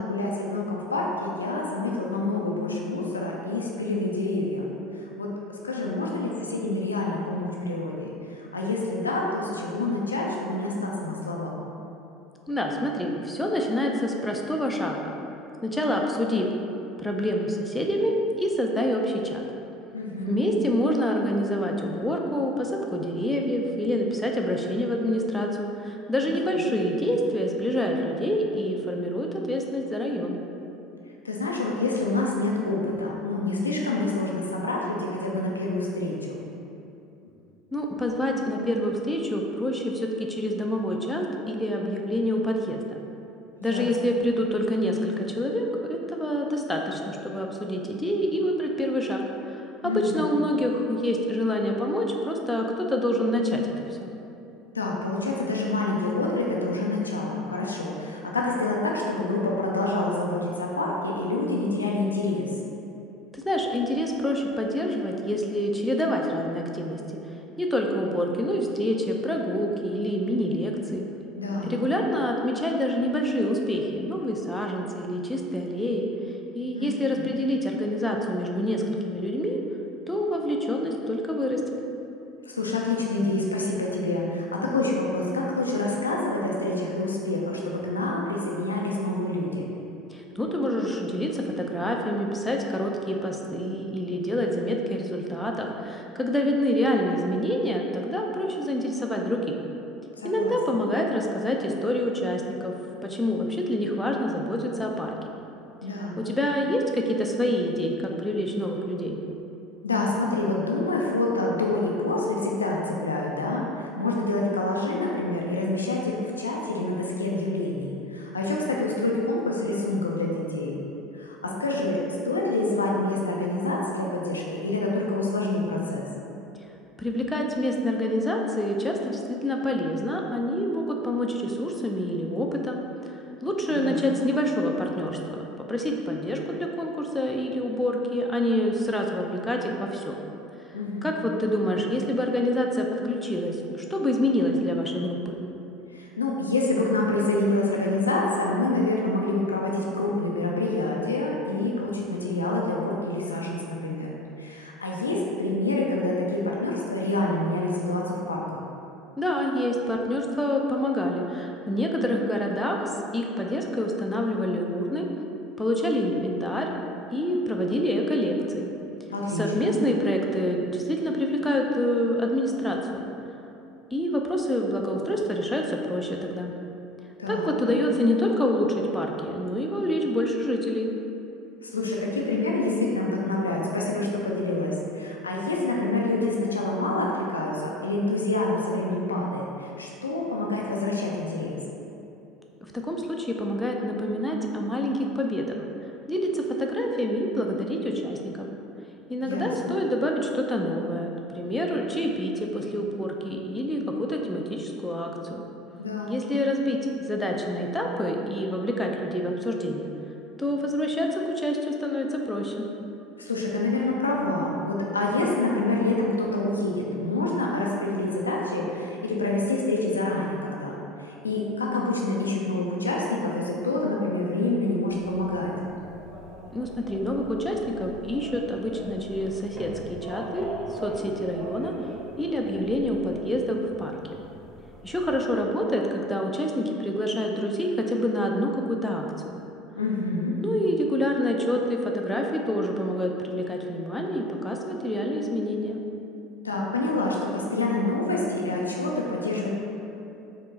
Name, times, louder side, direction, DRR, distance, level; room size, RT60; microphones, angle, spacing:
voice 1, 0.0-4.6 4.9-11.5 19.9-20.4 26.5-26.7 31.2-36.4 43.7-44.2 49.8-50.3 54.7-62.5 71.4-71.8 76.7-77.3 82.5-89.6 100.2-100.6 105.8-106.2 109.8-120.8 121.1-126.1 133.7-134.3 140.7-141.1 145.9-154.1 154.4-158.6 169.1-169.7 177.2-177.5 181.6-191.6 199.2-199.8 205.8-206.1 213.2-225.5 239.8-240.4 246.4-249.5, left 2 dB, 90° left, 0 dB, 0.4 m, -27 dB
voice 2, 12.5-15.0 15.6-16.5 17.0-19.4 20.3-30.4 37.7-42.8 43.6-54.1 63.3-67.0 67.6-71.0 71.6-76.1 76.5-79.6 80.1-81.6 90.1-99.6 100.2-102.7 103.0-105.1 106.2-109.2 127.0-132.8 133.1-135.4 135.7-140.1 141.0-145.4 159.2-165.1 165.6-166.7 167.1-168.7 169.3-173.0 173.9-176.5 177.3-180.9 192.9-195.5 196.1-198.5 199.1-205.4 206.0-209.9 210.4-212.7 226.5-231.7 232.2-233.9 234.8-239.4 240.4-245.8, equal, 10° left, 0 dB, 0.5 m, -27 dB
sound 1, 224.8-235.2, right 1 dB, 30° right, 1.1 m, -42 dB
4.5 x 2.9 x 3.9 m, 2.8 s
figure-of-eight pair, 70°, 0 cm